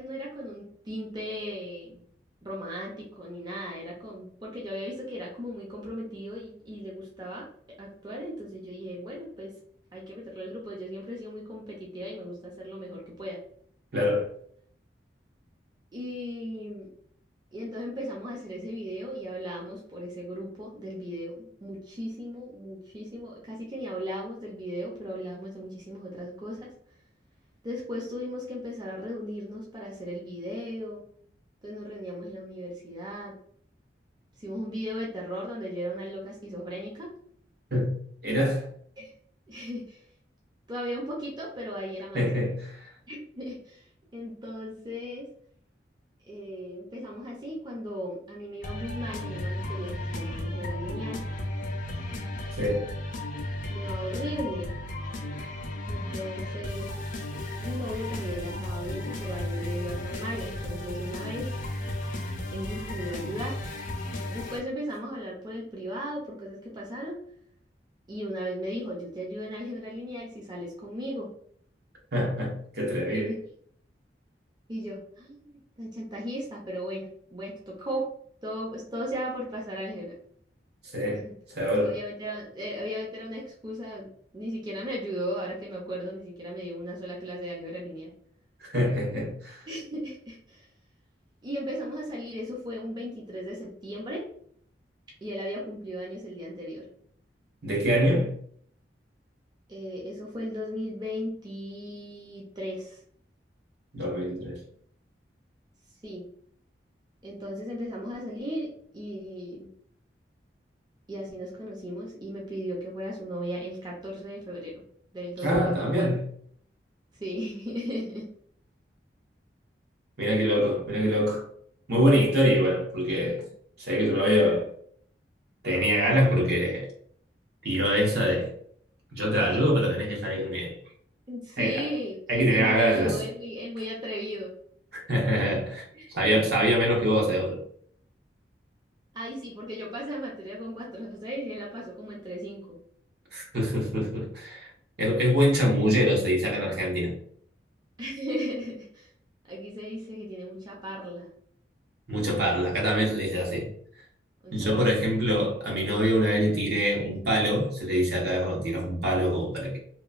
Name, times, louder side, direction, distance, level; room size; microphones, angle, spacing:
voice 1, 0.0-2.0 2.4-7.5 7.8-9.5 9.9-13.4 15.9-16.9 17.5-26.7 27.6-31.0 31.6-33.3 34.4-37.1 39.0-39.1 39.5-40.0 40.7-42.2 43.1-43.9 44.1-45.3 46.3-51.2 53.7-54.7 55.9-56.9 57.6-61.5 62.5-63.6 64.3-67.2 68.1-71.3 73.1-73.4 74.7-78.1 78.4-80.1 81.2-81.3 81.8-88.1 89.7-90.7 91.4-94.3 95.2-96.9 99.7-103.0 106.0-106.3 107.2-109.7 111.1-114.7 115.1-116.1 117.2-118.2 131.3-134.5 135.9-136.3 139.1-142.8 148.0-149.1 149.5-151.3 154.4-155.2, equal, 25° right, 0.5 m, -36 dB
voice 2, 13.9-14.3 37.7-38.0 38.2-38.7 42.1-42.9 52.6-52.9 72.1-73.4 80.9-81.3 81.5-82.0 88.7-89.6 97.6-98.3 103.9-104.6 115.4-116.2 120.2-121.4 121.9-123.4 123.8-124.7 125.6-126.9 127.6-128.5 129.1-130.8 131.6-131.9 132.3-133.2 134.9-135.8 136.1-137.6 143.3-144.7 145.0-147.2 152.1-153.7 154.5-159.8, equal, 65° right, 0.9 m, -25 dB
sound 1, 48.6-64.6, left 1 dB, 50° left, 0.5 m, -34 dB
2.9 x 2.2 x 2.4 m
head